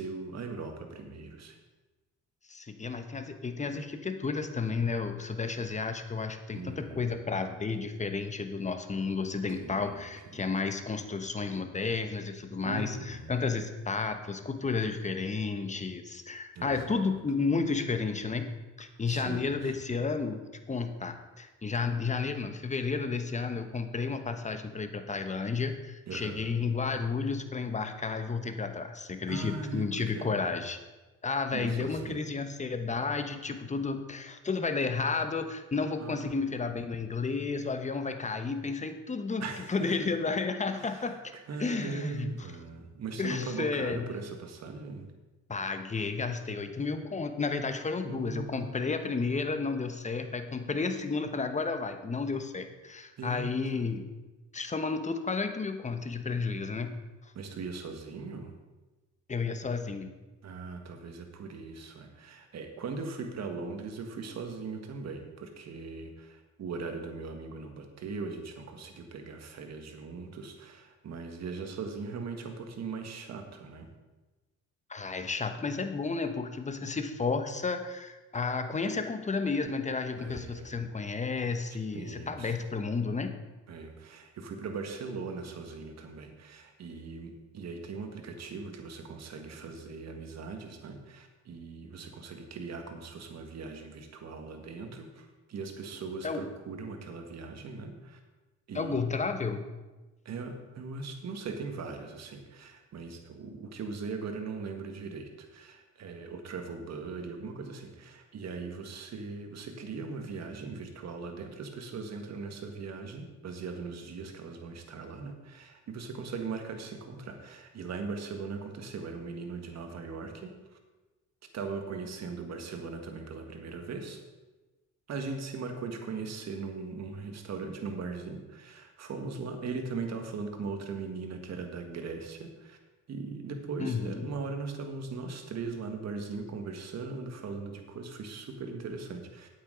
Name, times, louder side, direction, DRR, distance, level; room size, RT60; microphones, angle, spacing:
voice 1, 0.0-1.6 6.5-7.1 9.5-10.4 12.6-13.3 16.5-17.1 18.9-19.7 26.1-26.5 29.3-29.9 30.1-30.4 31.5-32.3 36.0-36.8 39.4-40.3 40.7-45.1 48.1-48.7 53.2-53.9 57.3-58.5 60.4-73.9 80.1-80.8 81.9-82.6 83.7-98.2 98.7-99.1 100.2-120.8 121.5-124.2 125.1-132.8 133.1-139.5, right 4 dB, 60° right, 5 dB, 1.7 m, -39 dB
voice 2, 2.5-18.5 18.8-30.8 31.2-41.2 41.6-42.3 43.2-44.1 45.5-54.1 54.5-56.9 59.3-60.1 74.9-83.3 96.2-96.4 98.7-99.7 133.8-134.2, left 4 dB, 25° left, 8 dB, 1.1 m, -32 dB
8.7 x 8.3 x 5.2 m, 1.2 s
cardioid pair, 90°, 30 cm